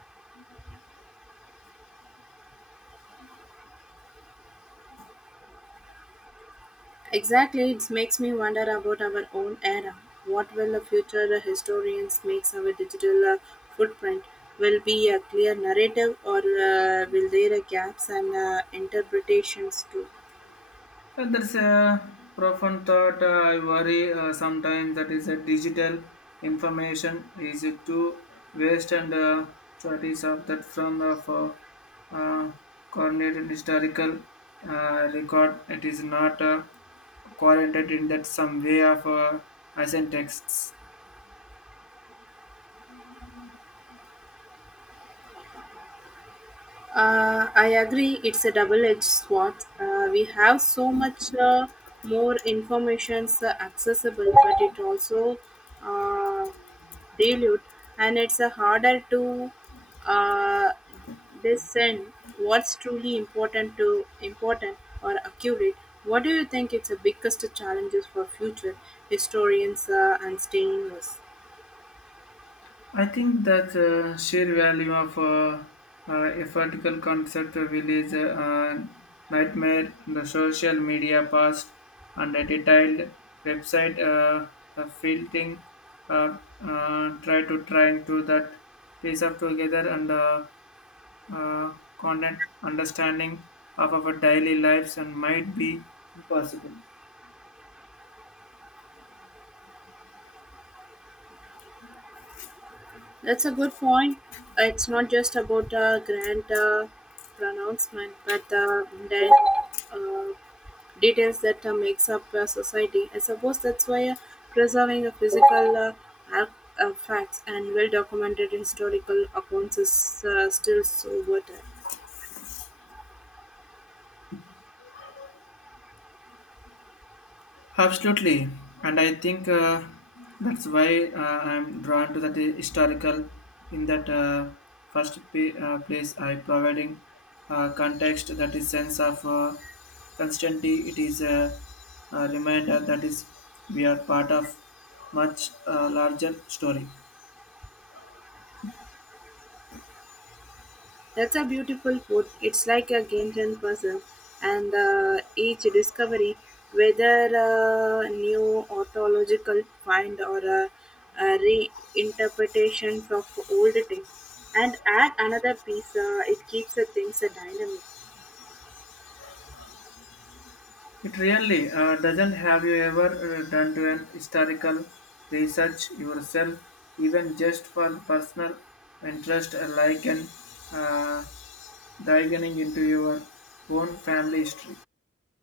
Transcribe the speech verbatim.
Exactly, it makes me wonder about our own era. What will the future historians make our digital uh, footprint? Will be a clear narrative, or uh, will there are gaps and uh, interpretations too? Uh, That's a profound thought. Uh, I worry uh, sometimes that is a digital information is it too waste and uh, choice of that from of uh, uh, coordinated historical uh, record. It is not uh, correlated in that some way of uh, ancient texts. Uh, I agree, it's a double-edged sword. Uh, we have so much uh, more information accessible, but it also uh, dilute, and it's uh, harder to uh, discern what's truly important to important or accurate. What do you think it's the biggest challenges for future historians uh, and staying us? I think that uh, sheer value of uh, uh, a vertical concept will is a uh, nightmare in the social media past and a detailed website uh, the filtering uh, uh, try to trying to that piece of together and uh, uh, content understanding of our daily lives and might be impossible. That's a good point. It's not just about a grand uh, pronouncement, but the mundane uh, details that uh, makes up a society. I suppose that's why uh, preserving a physical uh, ar- uh, facts and well-documented historical accounts is uh, still so vital. Absolutely, and I think uh, that's why uh, I'm drawn to the historical in that uh, first pa- uh, place. I providing uh, context that is sense of uh, constancy. It is a, a reminder that is we are part of much uh, larger story. That's a beautiful put. It's like a game puzzle, and uh, each discovery, whether a new ontological find or a, a reinterpretation of old text, and add another piece, uh, it keeps the things uh, dynamic. It really uh, doesn't. Have you ever uh, done to an historical research yourself, even just for personal interest, uh, like an uh, diving into your own family history?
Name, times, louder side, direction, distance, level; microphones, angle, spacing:
voice 1, 7.1-10.0 10.3-13.4 13.8-14.2 14.6-20.0 46.9-49.5 49.8-51.7 52.0-55.4 55.8-56.5 57.2-57.6 58.0-59.5 60.0-61.0 61.4-62.1 62.4-64.7 65.0-65.7 66.0-67.3 67.6-68.7 69.1-71.0 103.2-104.2 104.6-106.9 107.4-109.7 109.9-110.3 111.0-114.2 114.6-115.9 116.3-116.5 116.8-121.4 151.2-154.0 154.4-156.3 156.7-160.7 161.2-161.7 162.0-163.2 163.5-164.0 164.5-167.1 167.4-167.8, equal, 5° right, 3.7 m, -24 dB
voice 2, 21.2-26.1 26.4-28.2 28.5-29.5 29.8-31.6 32.1-32.6 32.9-34.3 34.6-36.7 37.4-39.4 39.8-40.7 42.9-43.0 43.3-43.5 50.9-51.1 61.1-61.2 72.9-75.7 76.1-78.9 79.3-81.7 82.2-83.2 83.4-84.5 84.8-85.6 86.1-88.6 89.0-90.5 91.3-93.5 93.8-95.9 96.3-96.8 102.4-102.5 108.3-108.4 121.8-122.1 122.3-122.6 124.3-124.4 124.8-125.3 127.7-133.3 133.7-134.6 134.9-137.0 137.5-139.6 140.2-141.6 142.1-143.2 143.7-144.5 144.9-147.0 148.0-148.1 148.6-148.7 149.7-149.8 167.8-168.1 168.8-168.9 169.2-169.8 171.0-174.9 175.3-176.6 177.0-178.6 179.0-181.7 182.0-183.3 183.7-184.8, left 3 dB, 90° left, 1.7 m, -25 dB
head